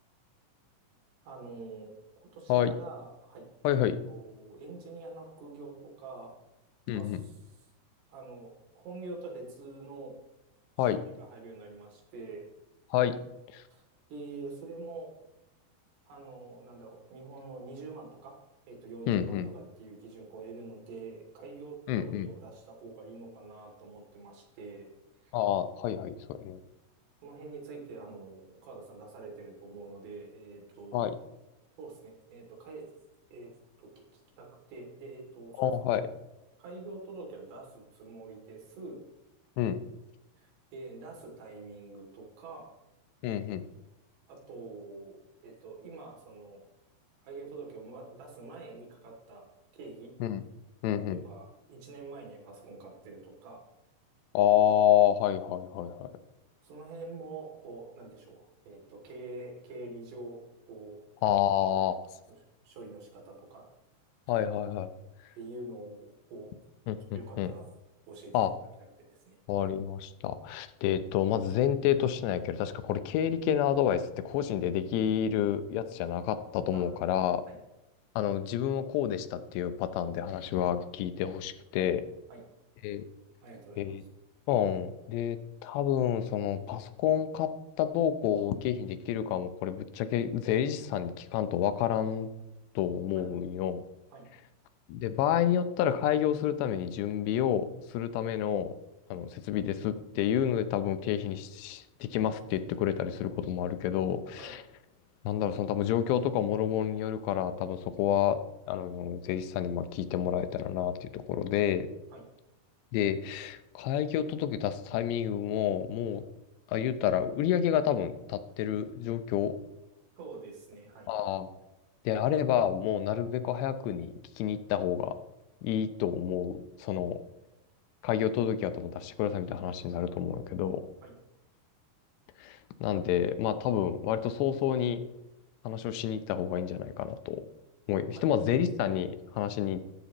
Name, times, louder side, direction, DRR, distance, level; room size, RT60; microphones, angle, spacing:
voice 1, 1.2-1.9 2.3-3.5 4.0-6.4 6.9-7.7 8.1-10.1 10.8-12.5 13.7-13.8 14.1-15.1 16.1-18.4 18.7-24.9 25.2-25.4 27.2-31.0 31.8-32.8 33.3-33.5 33.8-35.7 36.6-39.0 40.4-42.7 44.3-45.2 45.4-46.7 47.2-49.5 49.7-50.1 51.1-53.6 56.6-61.0 62.3-62.4 62.6-63.7 65.4-66.5 67.1-67.7 68.1-68.5 69.1-69.7 76.7-76.9 77.5-77.6 81.8-81.9 82.3-82.4 83.4-83.9 93.2-93.3 94.1-94.3 104.4-104.5 112.1-112.3 120.2-121.1 131.0-131.2 138.1-138.3, right 3 dB, 75° right, 0 dB, 4.8 m, -46 dB
voice 2, 3.6-4.0 6.9-7.2 10.8-11.0 12.9-13.1 13.5-13.6 19.1-19.5 21.9-22.3 25.3-26.6 30.9-31.1 35.6-36.0 39.6-39.8 43.2-43.6 50.2-50.4 50.8-51.2 54.3-56.1 61.2-62.0 64.3-64.9 66.9-67.5 68.3-68.5 69.5-77.4 78.2-82.0 82.8-83.0 83.8-84.0 84.5-87.5 87.8-92.3 92.8-93.8 94.9-98.7 99.1-104.6 105.2-108.4 108.7-111.9 112.9-116.2 116.7-119.5 121.1-121.5 122.1-125.1 125.6-127.2 128.0-130.8 132.4-135.0 135.6-137.4 137.9-139.8, left 10 dB, 85° left, 11 dB, 3.0 m, -29 dB
14.0 x 12.5 x 3.0 m, 0.96 s
omnidirectional pair, 4.9 m